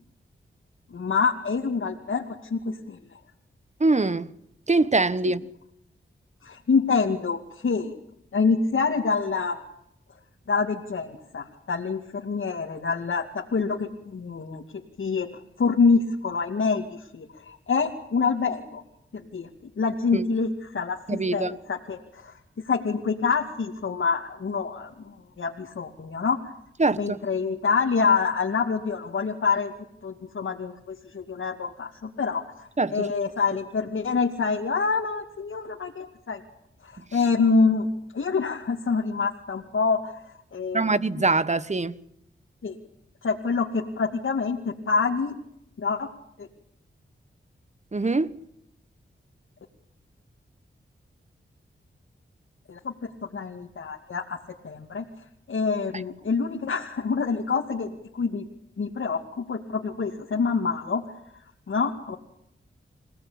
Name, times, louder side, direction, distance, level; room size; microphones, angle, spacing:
voice 1, 0.9-2.2 2.5-3.0 5.2-5.3 6.4-7.9 8.3-9.6 10.5-14.6 15.0-15.3 15.6-18.8 19.1-19.5 19.8-22.3 22.6-26.4 27.0-29.7 30.0-36.4 36.8-37.9 38.1-40.1 40.5-40.8 41.1-41.2 42.6-42.7 43.2-45.3 45.8-46.1 52.7-52.9 53.3-54.4 54.6-55.0 55.5-57.9 58.1-58.4 58.8-61.0 61.7-62.2, left 5 dB, 75° left, 2.5 m, -26 dB
voice 2, 3.8-4.3 4.7-5.5 20.1-20.3 21.1-21.6 26.8-27.2 32.8-33.1 40.7-41.9 47.9-48.3, right 3 dB, 35° right, 1.4 m, -23 dB
28.0 x 17.5 x 8.8 m
cardioid pair, 55°, 21 cm